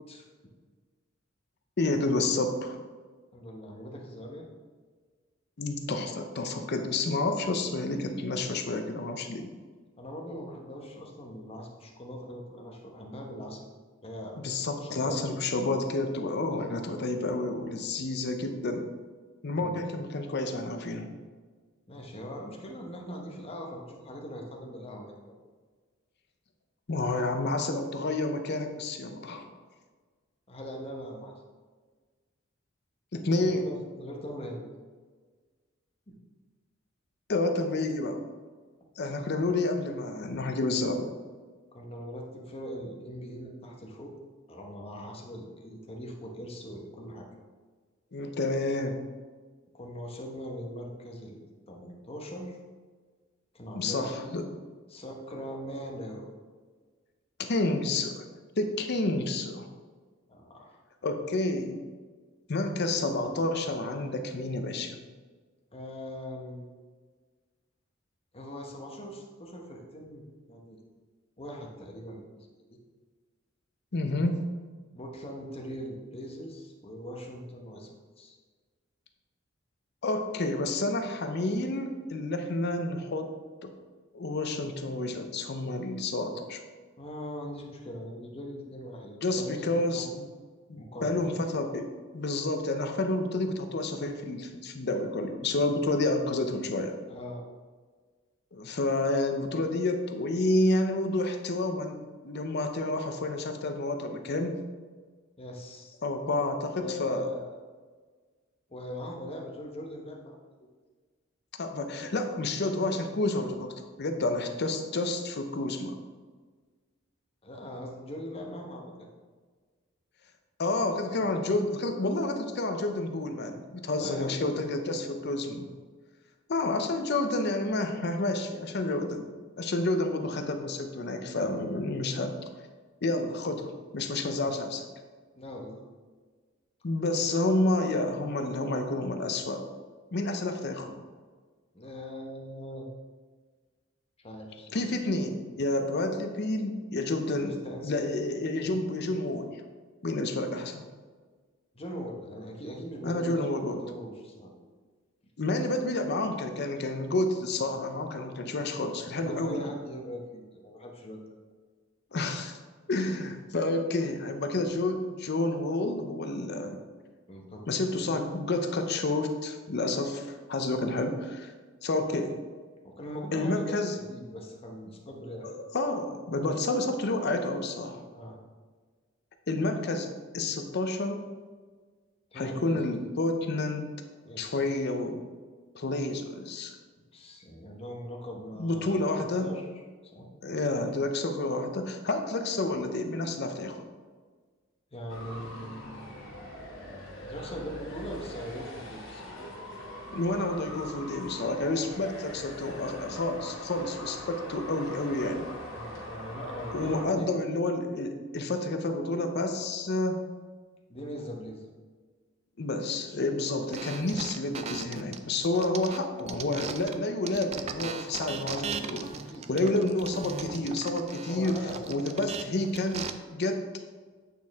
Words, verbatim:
ايه ده الواتساب؟ الحمد لله. عجبتك الزاوية؟ تحفة تحفة بجد، بس ما اعرفش بس هي ليه كانت ناشفة شوية كده، ما اعرفش ليه. أنا برضو ما بحبهاش أصلا بالعسل، بالشوكولاتة كده بتبقى ناشفة، بحبها بالعسل. هي بالظبط، شربات العسل كده. والشربات كده بتبقى اه ماي جاد، بتبقى طيبة قوي ولذيذة جدا. المرة الجاية كان مكان كويس واحنا عارفينه. ماشي، هو المشكلة إن إحنا قاعدين في القهوة فبنشوف الحاجات اللي هتتعمل بالقهوة عادي بقى. ما هو يا عم حسن لو تغير مكانك بس يلا. هل عناب يا عم حسن؟ غير اتنين. تمر، غير تمر هند. تلاتة ما يجي بقى. احنا كنا بنقول ايه قبل ما نروح نجيب الزرابية؟ كنا بنرتب فرق ال إن بي إيه من تحت لفوق، على حسب ال- التاريخ والإرث وكل حاجة. تمام. كنا وصلنا للمركز ال تمنتاشر. كان عندنا صح. ساكرامنتو. كينجز. ذا كينجز. آه. اوكي. مركز سبعتاشر عندك مين يا باشا؟ آم، هو سبعتاشر و ستاشر فرقتين يعني، واحد تقريبا بالنسبة لي. اها. بورتلاند تريل بليزرز وواشنطن ويزردز. اوكي بس انا حميل اللي احنا نحط واشنطن ويزردز هم ال سبعتاشر. آه، ما عنديش مشكلة، أنا بالنسبة لي الاتنين واحد، just التناسب because بتاعهم بقالهم مقارب. فترة ب... بالظبط، يعني حرفيا هو البطولة دي كنت هتحطوا أسوأ فريق في ال- في الدوري كله، بس هو البطولة دي أنقذتهم شوية. آه. فيعني البطولة ديت، ويعني برضه احتراما اللي هم تقريبا راحوا فاينل مش عارف تلات مرات ولا كام. يس. أربعة أعتقد ف... و... ومعاهم لاعب جورج جوردن لعب معاهم قبل كده. آه، ف... لا مش شرط، هو عشان كوزما مش أكتر بجد، أنا just just for كوزما. لا، قصدي جوردن لعب معاهم عامة يعني. اه كنت بتكلم عن جوردن، والله كنت بتكلم عن جوردن بول مان لا بتهزر، يا مش كده عم، قلت لك جاست فور كوزما. اه عشان جوردن يعني ما ما- ماشي عشان جوردن. عشان جوردن برضه ختم مسيرته هناك فمش ه... يلا خدهم، مش مش ما تزعلش نفسك. لا ولا زال. بس هم يا هم اللي هم هيكونوا هم الأسوأ. مين أحسن لاعب في تاريخهم؟ آه... مش عارف في في الصراحة. اثنين، يا برادلي بيل يا جوردن. استنى لا استنى. يا يا جون يا جون وول. مين بالنسبة لك أحسن؟ جون وول، أنا أكيد أكيد مش أنا برادلي جون بيل عشان وول ما برضه. حضرتهوش الصراحة. مع إن برادلي بيل معاهم كان كان كان جود الصراحة، معاهم كان كان مش وحش خالص، كان حلو لا، أي قوي. حد يا برادلي بيل، أنا ما بحبش الواد ده. فاوكي هيبقى كده جو جون وول هو ال- التوب مسيرته اتنين. صح جت كات شورت للاسف، حاسس إنه كان حلو. فاوكي. وكان موجود معاهم أيام في المركز الهيت بس كان مصاب بالغ. اه بعد ما اتصاب اصابته دي وقعته قوي الصراحه. اه. المركز ال ستاشر هيكون تمبرليك. البورتلاند يس. تريل بليزرز. بس يعني عندهم لقب مع بطوله واحده. دراكسلر صح؟ يا دراكسر بطوله واحده، هل دراكسر ولا دي مين احسن لاعب في تاريخهم؟ يعني دراكسلر جاب بطولة بس هيروح في دي الصراحة. وانا برضه يقول فور ديم صراحه، ريسبكت دراكسر تو خالص خالص، ريسبكت قوي قوي يعني. آه، لا هو ديم ديم ومقدر اللي هو الفتره اللي فيها البطوله بس. ديم از ذا بليزر. بس إيه بالظبط، كان نفسي بجد يكون هناك، بس هو هو حقه، هو لا, لا يلام ان هو في ساعه ان هو ياخد البطوله، ولا يلام ان هو صبر كتير صبر هو كتير. لا لا. وذا بيست هي كان جت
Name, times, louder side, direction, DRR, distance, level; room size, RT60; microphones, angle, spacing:
voice 1, 1.8-2.8 5.6-9.5 14.4-18.9 19.4-21.1 26.9-29.5 33.1-33.7 37.3-38.2 39.0-41.1 48.1-49.0 53.7-54.5 57.4-58.2 58.6-59.7 61.0-61.8 62.5-65.0 73.9-74.4 80.0-83.3 83.6-83.7 84.1-86.6 89.2-90.3 90.7-91.9 92.1-96.9 98.5-104.5 106.0-107.3 111.6-116.0 120.6-125.7 126.5-129.3 129.6-132.4 133.0-134.8 136.8-139.6 140.1-140.9 144.7-147.6 147.8-149.6 150.0-150.8 153.0-153.8 155.4-159.6 162.1-162.6 162.9-166.8 167.7-171.5 171.8-172.3 173.3-173.9 175.4-178.0 179.5-181.3 182.3-183.9 184.4-185.2 185.7-186.7 188.6-189.5 190.4-193.8 200.1-205.5 206.7-210.2 212.6-219.1 219.5-221.6 221.9-223.6, left 2 dB, 55° left, 6 dB, 0.7 m, -29 dB
voice 2, 3.3-4.5 10.0-13.7 14.0-14.4 14.8-15.4 19.5-19.8 21.9-25.4 30.5-31.3 33.4-34.6 36.1-36.2 41.7-44.1 44.5-47.3 49.7-52.6 53.5-54.4 54.9-56.3 60.3-60.8 65.7-66.7 68.3-70.2 70.5-70.8 71.4-72.3 72.7-72.8 74.9-78.4 87.0-90.1 90.7-91.3 97.1-97.4 105.4-106.0 106.8-107.5 108.7-110.4 117.4-119.1 121.0-121.2 123.9-125.1 134.4-134.5 135.4-135.8 141.7-142.9 144.2-144.8 147.4-148.1 151.7-154.6 159.2-161.2 167.3-167.6 168.0-168.1 172.0-172.1 172.8-175.6 178.1-178.4 182.3-182.9 184.2-184.7 187.0-189.6 190.1-190.3 194.9-196.1 197.2-199.2 205.7-207.4 210.9-211.7 219.3-219.7 221.3-221.9, equal, 30° left, 0 dB, 1.0 m, -41 dB
sound 1, 195.1-207.0, left 1 dB, 75° left, 2.0 m, -42 dB
sound 2, 213.7-217.0 217.3-223.1, right 6 dB, 35° right, 0.4 m, -38 dB
8.3 x 4.4 x 3.6 m, 1.5 s
head